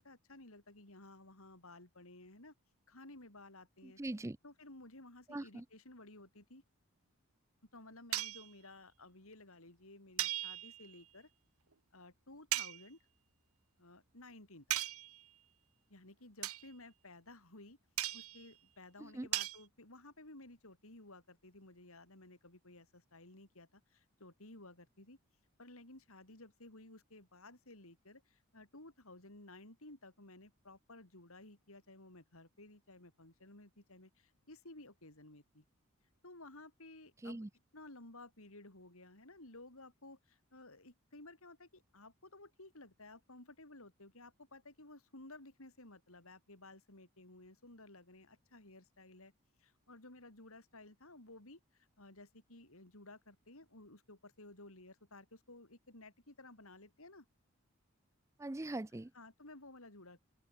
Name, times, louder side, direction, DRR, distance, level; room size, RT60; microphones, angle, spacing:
voice 1, 0.0-2.5 2.9-4.0 4.4-6.6 7.7-11.3 11.9-13.0 13.8-14.8 15.9-17.8 18.1-25.2 25.6-35.6 36.2-37.5 37.7-49.3 49.6-57.2 59.1-60.2, left 2 dB, 75° left, 4.7 m, -56 dB
voice 2, 3.8-4.4 5.3-5.6 19.0-19.3 37.2-37.5 58.4-59.1, right 2 dB, 15° right, 0.4 m, -42 dB
sound 1, 8.1-8.5 10.2-10.9 12.5-12.8 14.7-15.2 16.4-16.7 18.0-18.4 19.3-19.6, right 14 dB, 80° right, 1.4 m, -37 dB
open air
head